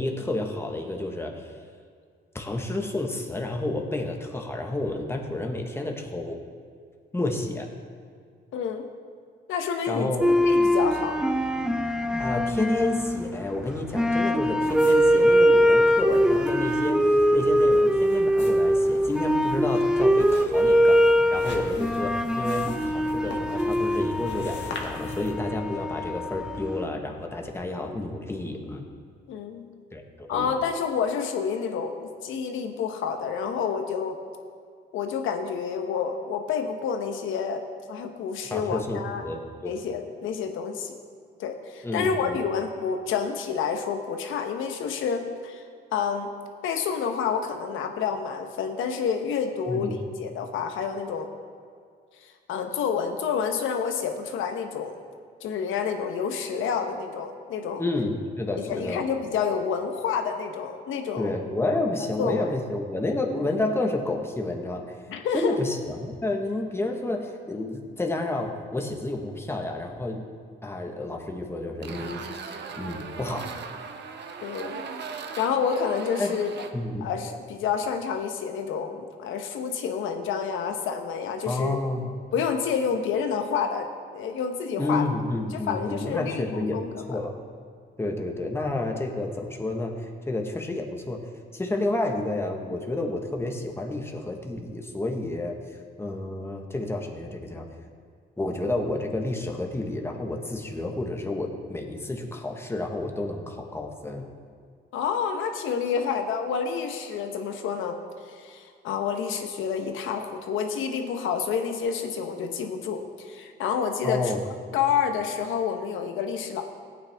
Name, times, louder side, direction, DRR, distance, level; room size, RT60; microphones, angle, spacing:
voice 1, 0.0-1.5 2.3-6.4 7.1-7.7 9.9-10.3 12.2-28.8 29.9-30.5 38.5-39.8 41.8-42.4 49.7-50.0 57.8-59.0 61.2-64.9 65.3-70.2 70.6-72.2 72.8-73.5 76.2-76.4 76.7-77.1 81.5-82.1 84.8-86.8 87.1-87.3 88.0-91.2 91.5-95.6 96.0-97.7 98.4-104.3 114.0-114.4, left 2 dB, 10° left, 2 dB, 1.3 m, -30 dB
voice 2, 8.5-8.9 9.5-11.2 29.3-29.7 30.3-34.2 34.9-37.6 37.9-39.2 39.6-41.0 41.4-45.6 45.9-46.3 46.6-51.3 52.2-55.0 55.4-57.8 58.6-61.4 62.2-62.5 65.1-65.6 74.4-74.8 75.4-76.5 77.0-81.8 82.3-83.9 84.1-85.1 85.5-86.9 104.9-108.0 108.3-114.3 114.7-116.6, left 6 dB, 85° left, 5 dB, 1.0 m, -29 dB
sound 1, 10.2-26.9, equal, 5° right, 0.5 m, -22 dB
sound 2, 14.6-25.3, left 3 dB, 65° left, 1.8 m, -42 dB
Zipper + fart feel. Gravador na corda da guitarra, 71.8-76.7, right 5 dB, 60° right, 0.9 m, -38 dB
16.0 x 8.9 x 3.5 m, 2.2 s
cardioid pair, 90°, 20 cm